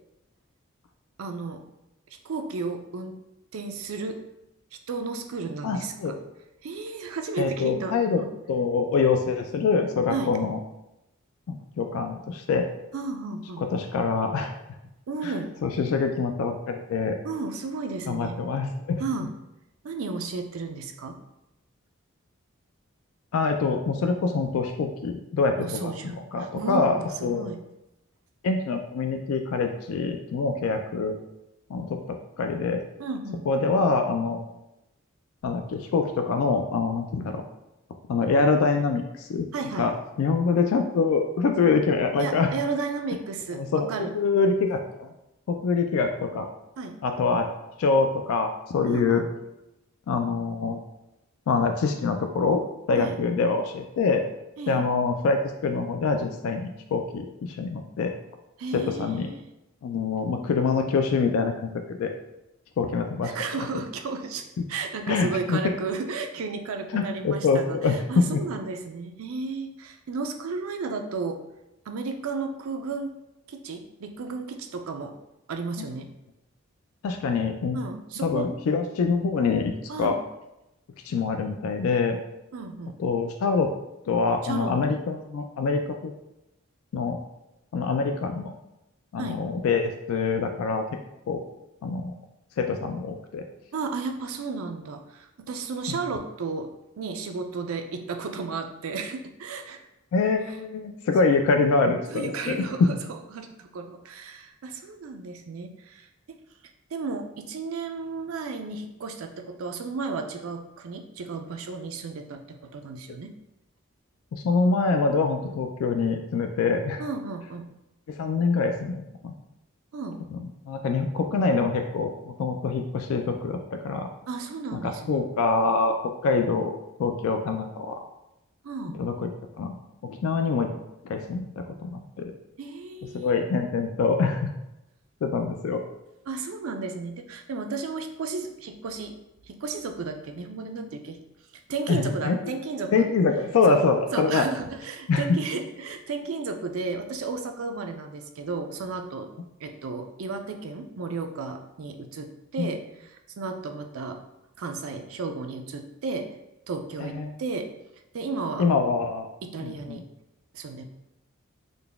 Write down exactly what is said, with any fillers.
あの、飛行機を運転する人のスクールなんであ、すか？そう。えー、初めてえっと、パ聞いた。イロットを養成する、そう、学校はい。の教官として、はあ、はあ、は今年から、あ。うん。そう、就職が決まったばっかりで、うん、すごいです頑張ってね。ます。はあ。何を教えてるんですか？あ、えっと、もうそれこそ本当飛行機どうやってあ、飛ばすそうじゃん。のかとか、うん、あすごい。と、現地のコミュニティカレッジとも契約あの取ったばっかりで、うん、うん。そこでは、あの、なんだっけ、飛行機とかの、あの、なんて言うんだろう、あの、エアロダイナミクスはいはい。が、日本語でちゃんと説明できない。なんいや、エアロか、ダイナミクス、わそう、航かる。空力学とか、航空力学とか、はい。あとは気象とか、そううん、いう、うん。あの、まあ、知識のところを大学はい。では教えて、で、あええ。の、フライトスクールの方では実際に飛行機一緒に乗って、へ生徒さんに、え。あの、まあ、車の教習みたいな感覚で飛行機の飛ばし方を教教授。なんかすごい軽く、急に軽くなりそうそましたが。あ、そうう。なんですね。へえ。ノースカロライナだと、アメリカの空軍基地陸軍基地とかもありますよね。確かに、うん、うん、そ多分こ、東の方にいくつかあ基地もあるみたいで、うん、うん。あと、シャーロットは、シャあの、アメリカーロット。の、アメリカの、あの、アメリカンの、あはい。の、ベースだから結構、あの、生徒さんも多くて。ああ、やっぱそうなんだ。私、そのシャーロットに仕事で行ったこともあって、えー、すごいゆかりのあるとこそうゆかりですね。の、そう、あるところ。あ、そうなんですね。え、でも、いちねんまえに引っ越したってことは、その前は違う国、違う場所に住んでたってことなんですよね。その前までは本当東京に住んでて、うんうんうん。でさんねんくらい住んでたかな。うん。多分。なんか日本国内でも結構、もともと引っ越し得だったから、あ、そうなんですね。なんか福岡、北海道、東京、神奈川、うん。あとどこ行ったかな。沖縄にも一回住んでたこともあって、すごいええ。転々としてたんですよ。あ、そうなんですね。で、でも私も引っ越し、引っ越し、引っ越し族だっけ日本語でなんて言うっけ転勤族だ。転え勤族。天気坂、そうだそうだ、そそう。れだ。転勤、転勤族で、私大阪生まれなんですけど、その後、えっと、岩手県盛岡に移っうん。て、その後また関西、兵庫に移って、東京行っえて、で、今今はは、イタリアうんうん。に住んでる。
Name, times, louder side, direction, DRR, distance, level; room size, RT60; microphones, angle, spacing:
voice 1, 1.2-1.6 2.1-3.2 3.5-4.3 4.9-6.2 6.6-8.3 10.1-10.4 12.9-13.6 15.1-15.6 17.2-18.4 19.0-19.3 19.8-21.2 25.6-27.6 33.0-33.5 39.5-39.9 42.2-44.1 44.5-44.6 46.8-47.0 48.9-49.3 52.9-53.2 54.6-54.9 58.6-59.4 63.2-71.4 71.9-73.1 73.5-75.2 75.5-76.1 77.7-78.5 79.9-80.2 82.5-82.9 84.4-84.9 89.2-89.4 93.7-99.8 102.0-106.4 106.9-113.3 115.4-115.5 117.0-117.7 119.9-120.2 124.3-125.2 128.6-129.0 132.6-133.3 136.3-139.2 139.5-141.2 141.7-143.1 143.6-143.8 144.1-149.3 149.6-154.2 154.6-156.3 156.7-157.7 158.1-158.7 159.4-160.1 160.5-160.8, right 4 dB, 75° right, 5 dB, 0.4 m, -33 dB
voice 2, 5.6-6.2 7.4-8.2 8.5-10.6 11.5-12.7 13.7-14.5 15.2-15.3 15.6-17.2 18.1-19.0 23.3-25.9 26.3-27.5 28.4-31.2 31.7-32.8 33.5-34.5 35.4-37.4 38.1-39.5 39.8-42.5 43.5-43.9 44.1-45.1 45.5-46.5 47.0-47.5 47.8-49.2 50.1-50.8 51.5-52.6 52.9-54.2 54.7-58.1 58.7-59.3 59.8-62.1 62.8-63.3 65.1-65.6 66.9-68.0 68.3-68.4 75.8-75.9 77.0-77.8 78.2-79.7 80.0-80.2 81.0-82.2 83.0-83.7 84.1-86.1 86.9-87.2 87.7-88.5 89.1-90.9 91.3-91.4 91.8-92.1 92.6-93.4 95.9-96.0 100.1-102.9 114.3-117.0 118.2-119.3 120.3-120.4 120.7-124.1 125.1-126.0 126.2-128.0 129.0-129.3 129.6-129.7 130.0-130.7 131.0-132.3 133.1-134.5 135.2-135.8 141.9-142.4 142.9-144.5 145.1-145.3 152.6-152.7 157.0-157.3 158.6-159.3 159.6-160.0, left 4 dB, 80° left, 5 dB, 0.3 m, -25 dB
3.8 x 2.2 x 3.4 m, 0.90 s
head